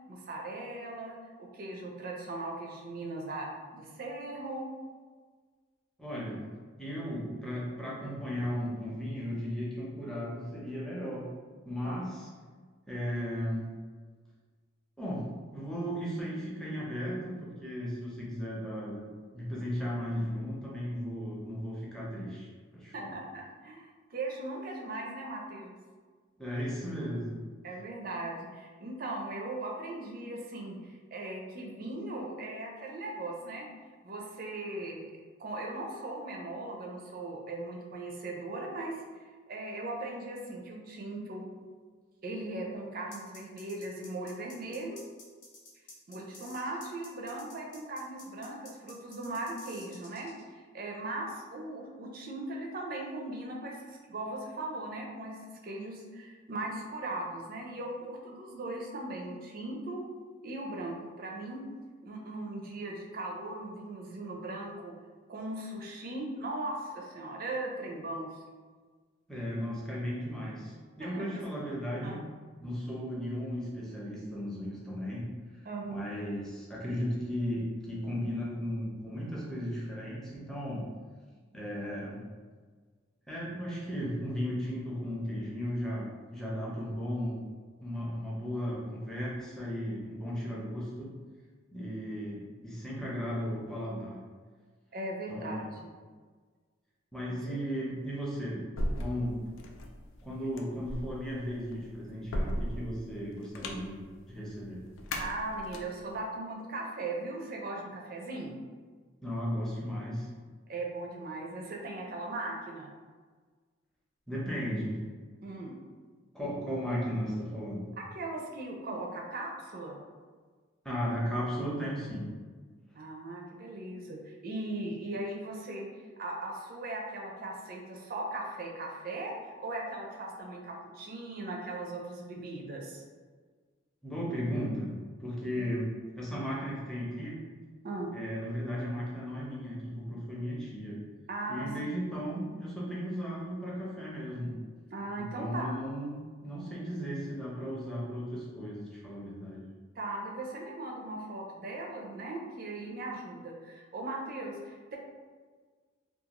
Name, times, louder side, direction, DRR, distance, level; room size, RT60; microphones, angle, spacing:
voice 1, 0.1-3.5 3.7-4.7 11.8-11.9 22.9-25.7 27.6-33.7 34.0-35.0 35.4-39.0 39.5-41.4 42.2-45.0 46.1-60.1 60.4-61.6 62.0-64.9 65.3-68.3 71.0-71.3 72.0-72.2 75.7-76.1 94.9-95.7 97.3-97.6 105.2-108.6 110.7-112.9 115.4-115.8 118.1-120.0 123.0-125.9 126.2-133.0 135.6-135.7 137.8-138.1 141.3-142.1 144.9-145.8 150.0-155.0, right 2 dB, 45° right, 0 dB, 0.4 m, -38 dB
voice 2, 6.0-6.5 6.8-11.3 11.6-12.3 12.9-13.7 15.0-22.5 22.7-23.2 26.4-27.4 69.3-72.2 72.6-75.3 75.9-80.9 81.5-82.3 83.3-87.4 87.8-91.1 91.7-94.2 95.3-95.7 97.1-98.7 99.0-99.5 100.2-104.9 109.2-110.3 114.3-115.0 116.3-117.9 120.8-122.3 134.0-137.4 138.1-141.0 141.5-144.5 145.2-149.7, equal, 5° left, -6 dB, 0.5 m, -35 dB
sound 1, 43.1-50.4, left 2 dB, 60° left, 0.7 m, -51 dB
sound 2, 98.8-106.2, equal, 80° left, 0.3 m, -37 dB
2.5 x 2.3 x 2.9 m, 1.5 s
head